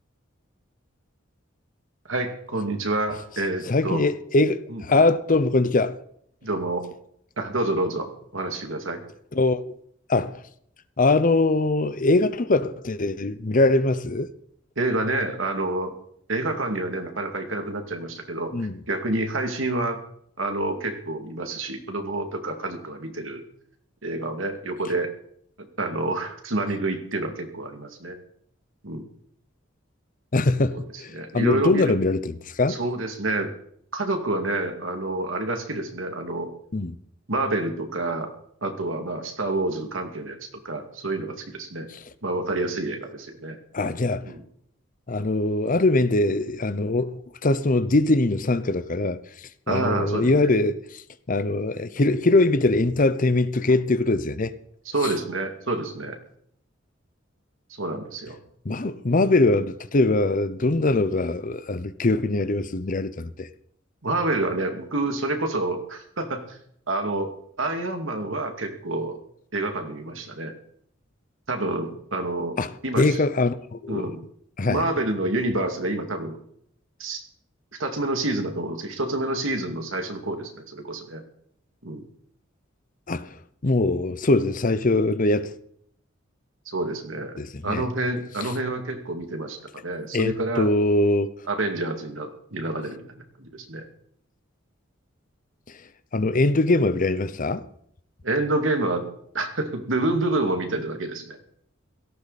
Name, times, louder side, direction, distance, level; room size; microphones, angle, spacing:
voice 1, 2.1-4.0 4.7-4.8 6.4-6.9 7.4-9.0 14.8-15.9 16.3-18.5 18.9-20.0 20.4-23.4 24.0-25.1 25.8-28.2 28.8-29.1 31.1-31.9 32.7-33.5 33.9-36.5 37.3-38.3 38.6-41.9 42.2-43.6 44.3-44.4 49.7-50.5 54.9-56.2 57.8-58.4 64.0-66.6 66.9-69.2 69.5-70.5 71.5-72.6 72.8-73.2 73.9-74.2 74.7-76.4 77.0-77.2 77.8-81.2 81.8-82.1 86.7-87.4 87.6-90.7 91.5-93.0 93.4-93.9 98.2-101.4, right 2 dB, 75° right, 2.5 m, -28 dB
voice 2, 3.7-6.0 9.3-9.7 10.1-10.4 11.0-14.3 18.5-18.8 30.3-32.8 36.7-37.0 41.9-42.0 43.7-44.3 45.1-51.0 51.3-54.5 55.0-55.1 58.6-63.5 72.6-72.7 73.0-74.0 74.6-74.8 83.1-85.5 87.4-87.8 88.4-88.5 90.1-91.3 95.7-95.8 96.1-97.7, left 2 dB, 40° left, 0.7 m, -22 dB
17.0 x 14.0 x 4.2 m
head